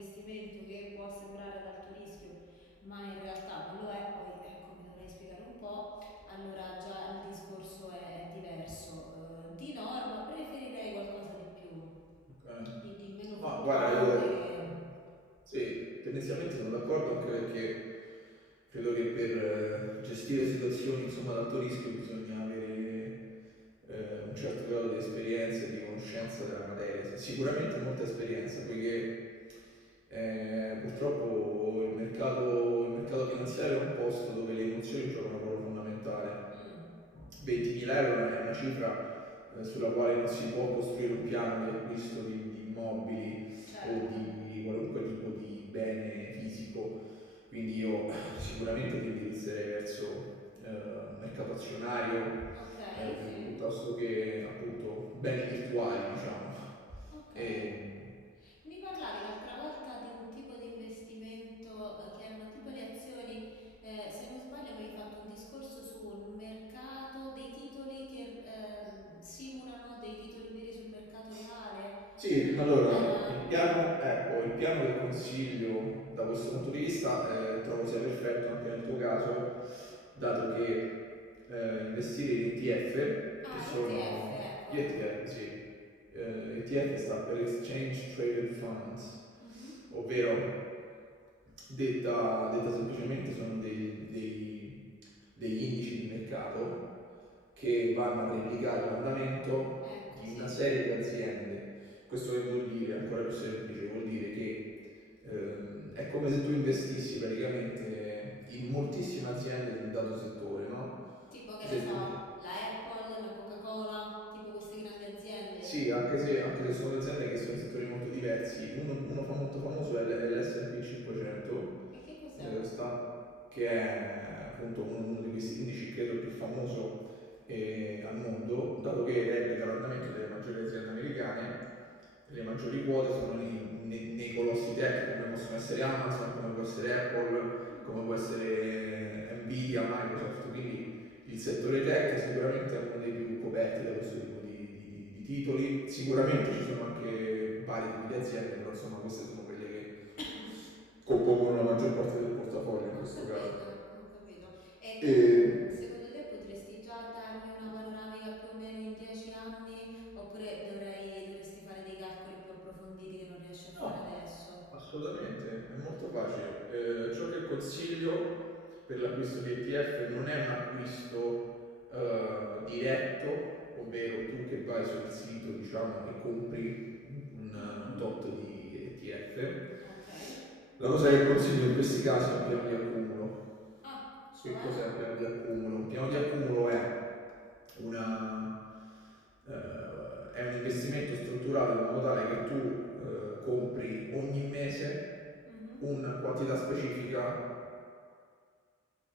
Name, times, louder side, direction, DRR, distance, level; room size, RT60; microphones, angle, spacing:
voice 1, 0.0-11.9 12.8-14.9 26.2-26.3 27.3-27.7 36.5-37.5 43.7-44.3 52.5-53.6 57.1-57.7 58.4-72.6 72.9-73.8 83.4-85.1 89.4-89.8 99.8-100.6 111.3-115.8 121.9-122.6 137.6-138.0 150.2-150.6 152.9-164.7 177.4-178.1 179.8-180.5 183.8-184.8 195.4-195.8, left 1 dB, 45° left, -5 dB, 0.4 m, -44 dB
voice 2, 13.4-14.2 14.6-14.8 15.5-15.8 16.0-17.7 18.7-23.2 23.9-29.1 30.1-36.4 37.4-39.2 39.5-50.2 50.6-52.3 52.9-56.7 57.3-58.1 71.3-71.5 72.2-80.8 81.5-83.2 83.5-84.3 84.7-85.5 86.1-89.2 89.5-90.5 91.7-94.8 95.4-96.8 97.6-99.7 100.2-104.6 105.2-110.9 111.6-112.0 115.6-121.7 122.4-123.0 123.5-126.9 127.5-131.6 132.3-140.9 141.3-150.2 151.1-153.5 155.0-155.5 163.7-163.9 164.7-168.3 168.9-171.4 171.9-173.5 173.7-176.8 177.0-180.4 180.8-183.3 184.4-186.9 187.7-188.6 188.9-189.1 189.4-195.0 195.8-197.6, equal, 55° right, -8 dB, 0.6 m, -34 dB
2.2 x 2.2 x 2.6 m, 2.1 s
head